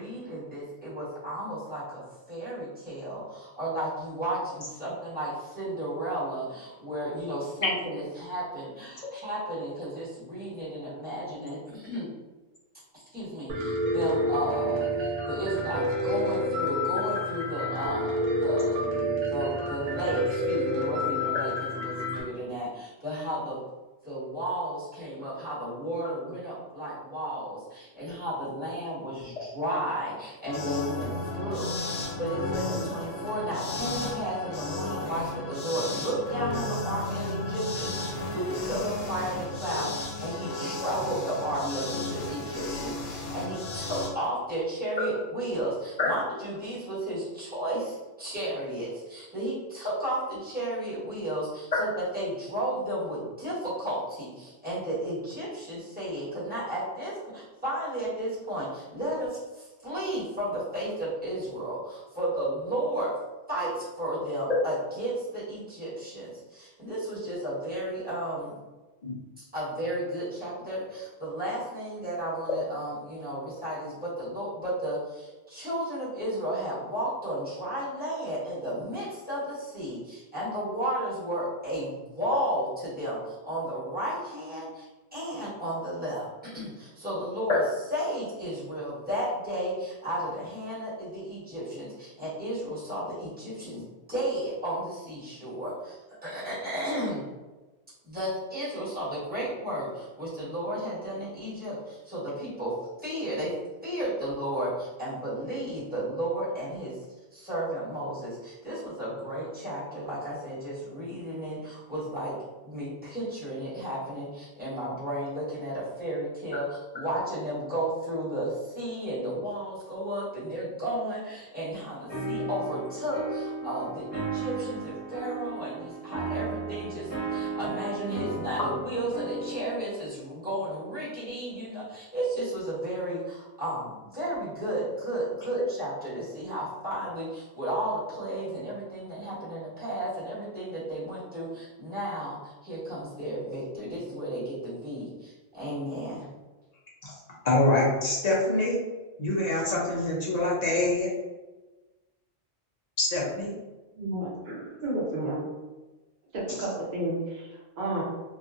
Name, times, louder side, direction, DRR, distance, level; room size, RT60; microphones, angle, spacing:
voice 1, 0.0-2.0 2.3-12.1 12.9-18.8 19.3-23.6 24.0-31.8 32.2-63.2 63.5-68.6 69.5-87.6 87.9-93.8 94.1-96.0 96.2-97.2 98.0-102.7 103.0-103.5 103.8-107.0 107.3-112.4 112.6-146.3, right 1 dB, 5° right, -12 dB, 1.3 m, -33 dB
Piano, 13.5-22.2, equal, 80° right, 1.0 m, -28 dB
sound 1, 30.5-44.1, left 2 dB, 80° left, 1.0 m, -34 dB
sound 2, 122.1-129.9, right 3 dB, 10° left, 0.9 m, -35 dB
voice 2, 147.4-148.8 149.2-151.1 153.0-153.5, left 2 dB, 50° left, -5 dB, 0.5 m, -25 dB
voice 3, 153.9-155.4 156.3-158.0, right 1 dB, 45° right, -4 dB, 0.8 m, -31 dB
2.5 x 2.4 x 2.4 m, 1.2 s
omnidirectional pair, 1.3 m